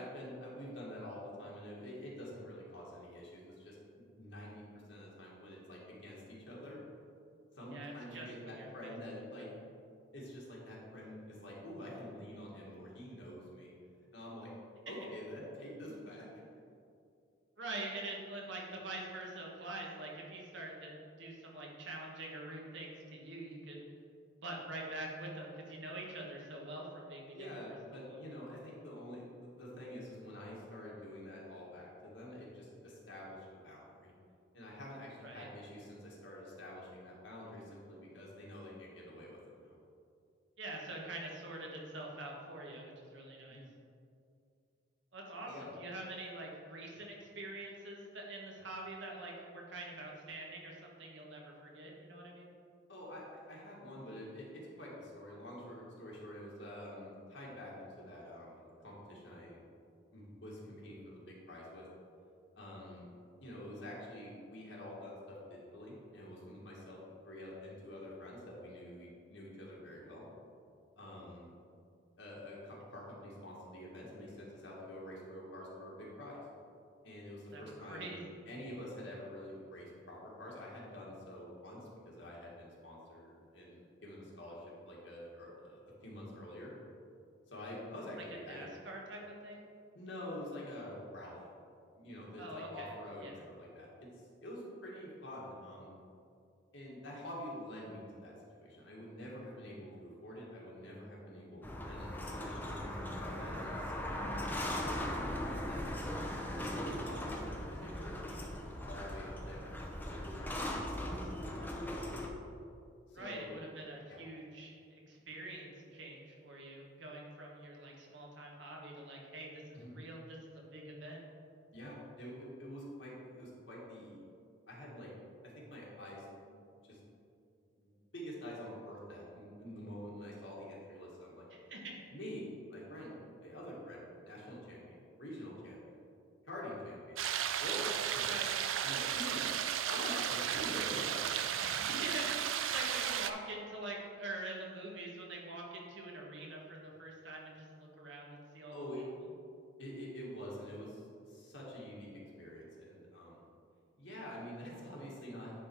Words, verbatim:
And we've done that all the time, and it it doesn't really cause any issues. It's just ninety percent of the time when it's, like, against each other, Yeah, it's sometimes you just get yeah, that and right. then, like, it's just like that friend is like, "Ooh, I can lean on him or he knows me." And I'm like, "Okay, then take this back." Right, and it li like, the vice versa applies, like, if he's starting to do some, like, challenging or rude things to you, you could butt right back with him 'cause you know each other so well from being together Yeah, for so but, long. you know, I think the only the the thing is is when I started doing that all back to them, it just established a boundary, and I haven't actually had Right. issues since I started establishing that boundary simply because they know they can't get away with it now. Yeah, so it kinda sorted itself out for you, which is really nice. That's awesome. Yeah. Do you have any, like, recent experiences that in this hobby that, like, were kind of outstanding or something you'll never forget, you know what I mean? Oh, I I I have one, but it it it's quite the story. Long short story short, it was, um, tied back into that, um, competition I, mm, was competing for the big prize with. Um, you know, it was actually we had all done stuff digitally, and it was m myself, three oth and two other friends that we knew we knew each other very well. Um, a a co a car company sponsored the event, and they sent us out to go race road cars for a big prize. And it was the That's first time pretty any of us had ever really raced proper cars. I had done so once because I had been sponsored and given a scholarship, like, a er a a few months earlier. So I I was like actually a excited. NASCAR type of thing? No, it was like a rally. You know, that's, Oh, like, okay. off-road and Yeah. stuff like that. It's it was pretty fun, um, and that hobby led me to that situation. I would never have been able to afford it. I would never have been able to plan it if I didn't have that hobby because it's that push to get yourself in a particular environment that that would not be easy. Right, it would So have been a yeah. huge experience change for you going from your, like, small time hobby to, like, "Hey, this is Mhm. real, this is a big event." Yeah, it it it was quite it was quite the I had, like I think my eyes just biggest eyes on earth that in in the moment when I saw the entry list, I'm like, "Me, my friend, my other friend, national champion, regional champion, karting champion, world champion, Right. I'm like, "Hmm, I'm not gonna do this." It's like when you walk into, like or in the movies when they walk into an arena for the first time and just look around and see all the Oh, it people. it it it was, and it was such a unique experience, and, um, yeah, I mean, that's obviously not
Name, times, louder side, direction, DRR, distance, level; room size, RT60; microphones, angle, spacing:
voice 1, 0.0-6.8 7.6-9.5 10.1-13.7 14.1-14.5 14.9-16.4 27.3-34.1 34.5-39.8 43.5-43.7 45.5-45.7 52.9-59.6 60.1-61.9 62.6-63.1 63.4-70.3 71.0-71.5 72.2-76.4 77.0-78.2 78.5-86.7 87.5-88.7 89.9-91.5 91.9-94.1 94.4-96.0 96.7-98.3 98.6-105.8 106.5-107.4 107.7-108.4 108.9-109.7 110.0-110.6 111.1-111.2 111.5-112.0 113.1-113.6 114.1-114.2 119.7-119.9 121.7-124.2 124.7-125.1 125.4-127.0 127.8-131.5 132.1-136.0 136.4-137.2 137.6-138.5 138.8-139.5 139.9-141.6 148.7-149.1 149.8-151.0 151.3-152.1 152.4-153.4 154.0-155.5, left 1 dB, 70° left, -4 dB, 1.9 m, -47 dB
voice 2, 7.7-9.0 17.6-23.8 24.4-27.6 27.9-28.2 35.2-35.5 40.6-43.6 45.1-52.5 77.5-77.6 77.9-78.4 88.5-89.6 92.4-92.9 93.2-93.4 113.1-121.2 131.5-132.1 138.2-138.6 141.5-149.3, right 2 dB, 70° right, -1 dB, 1.4 m, -45 dB
sound 1, 101.6-112.3, left 1 dB, 10° left, 0.6 m, -39 dB
sound 2, 137.2-143.3, right 9 dB, 85° right, 0.4 m, -34 dB
10.0 x 4.0 x 4.7 m, 2.4 s
head